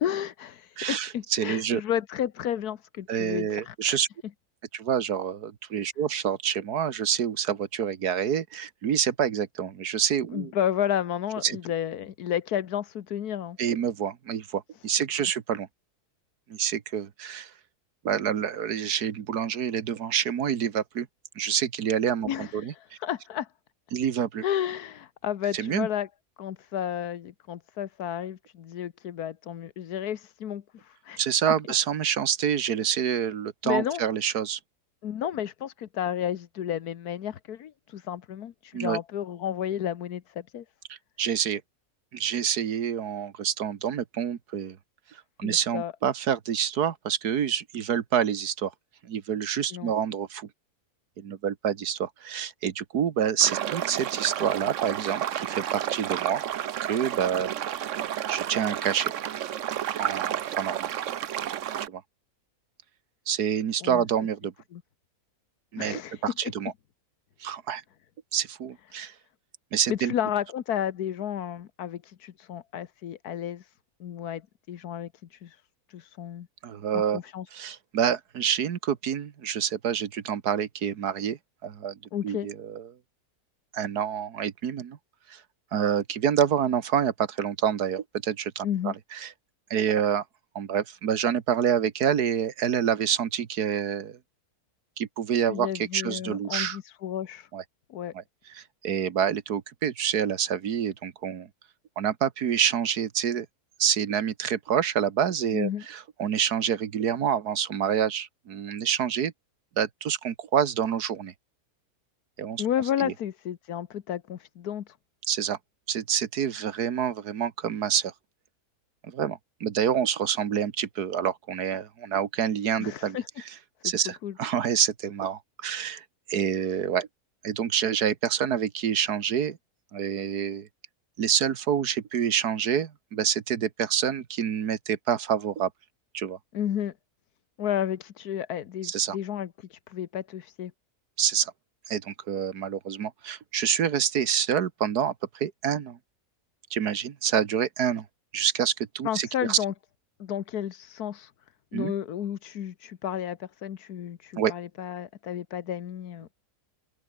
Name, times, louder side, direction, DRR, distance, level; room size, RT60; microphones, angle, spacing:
voice 1, 0.0-4.0 10.3-13.6 22.3-23.5 24.4-26.1 26.4-31.2 33.6-34.0 35.0-40.6 45.4-45.9 49.7-49.9 63.8-64.0 64.7-64.8 65.8-66.5 68.9-69.0 69.9-73.7 74.0-74.4 74.7-75.6 75.9-76.5 76.9-77.5 82.1-82.5 88.6-88.9 95.4-97.5 97.9-98.1 105.5-105.8 112.6-115.0 122.8-123.3 124.2-124.3 136.5-136.9 137.6-140.7 149.0-149.7 150.2-151.3 151.7-156.3, left 10 dB, 80° left, 1.5 m, -32 dB
voice 2, 0.8-1.8 3.1-4.1 4.7-10.5 11.4-11.6 13.6-15.7 16.5-17.5 18.1-21.1 21.4-22.7 23.9-24.4 25.5-25.9 31.2-34.6 38.7-39.0 40.9-41.6 42.1-44.8 45.4-48.7 49.0-50.5 51.2-56.4 56.9-57.5 58.3-59.1 60.0-60.9 61.9-62.0 63.3-64.5 65.7-66.7 67.4-67.8 68.3-69.1 69.7-70.1 76.6-77.2 77.5-82.0 82.2-82.9 83.7-85.0 85.3-85.4 85.7-89.3 89.7-90.2 90.6-94.2 95.0-96.8 97.5-97.6 98.1-98.2 98.5-101.5 102.0-103.5 103.8-109.3 109.8-111.3 112.4-112.6 113.0-113.1 115.3-115.6 115.9-118.1 119.1-123.2 123.8-126.0 126.3-127.1 127.4-129.6 129.9-130.7 131.2-135.7 136.1-136.4 138.8-139.2 141.2-141.5 141.9-146.0 146.7-148.1 148.3-149.6 151.7-151.9 154.4-154.5, right 8 dB, 85° right, 1.8 m, -27 dB
sound 1, 53.4-61.9, right 10 dB, 60° right, 1.0 m, -31 dB
open air
omnidirectional pair, 1.6 m